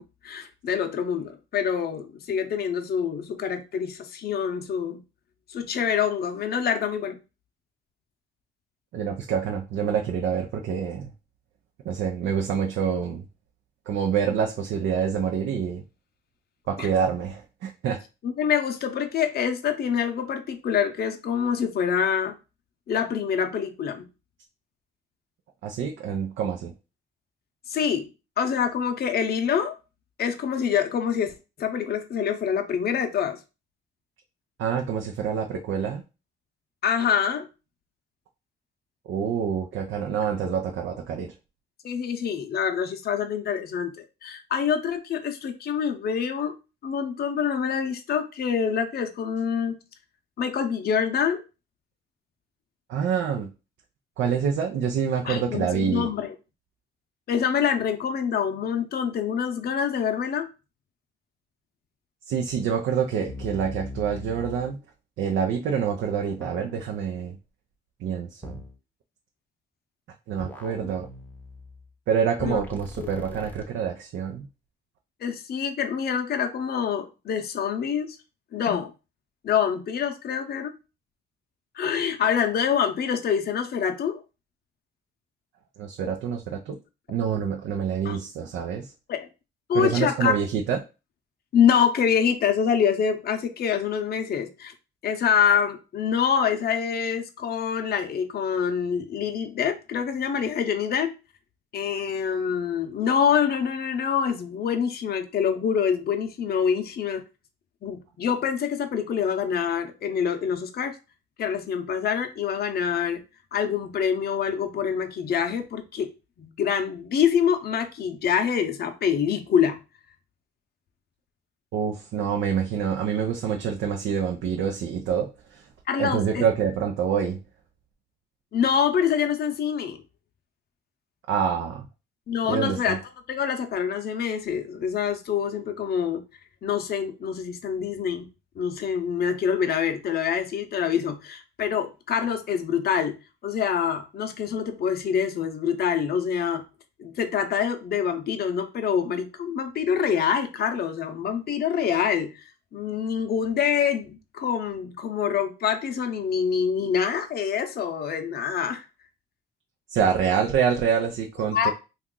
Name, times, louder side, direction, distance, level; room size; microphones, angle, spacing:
voice 1, 0.0-5.0 5.5-7.2 16.8-16.9 18.2-22.4 22.9-24.1 27.7-28.1 28.4-29.8 30.2-33.4 36.8-37.5 41.8-46.6 46.8-49.8 50.4-51.4 55.3-56.3 57.3-60.5 72.4-72.6 73.0-73.1 75.2-78.2 78.5-78.9 79.4-80.7 81.7-84.2 88.0-88.2 89.1-89.3 89.7-90.3 91.5-94.7 95.0-101.1 101.7-107.2 107.8-111.0 111.4-113.2 113.5-116.1 116.4-119.8 125.9-126.4 128.5-130.0 132.3-133.0 133.3-136.2 136.6-138.3 138.6-143.2 143.4-146.6 147.0-158.8 161.5-161.7, left 7 dB, 50° left, 0.6 m, -26 dB
voice 2, 8.9-11.1 11.8-13.2 13.9-15.8 16.7-18.0 25.6-26.7 34.6-36.0 39.1-41.3 52.9-53.5 54.2-56.1 62.3-64.8 65.2-67.4 68.0-68.6 70.3-71.1 72.1-74.5 85.8-86.8 87.1-88.9 89.7-90.8 121.7-125.7 126.0-127.4 131.3-131.9 132.5-133.0 159.9-161.7, right 7 dB, 75° right, 0.6 m, -26 dB
sound 1, 63.2-64.7 66.4-66.9 68.4-68.8 70.4-71.9 72.4-73.7, left 2 dB, 10° left, 0.7 m, -40 dB
2.9 x 2.5 x 3.6 m
cardioid pair, 90°, 20 cm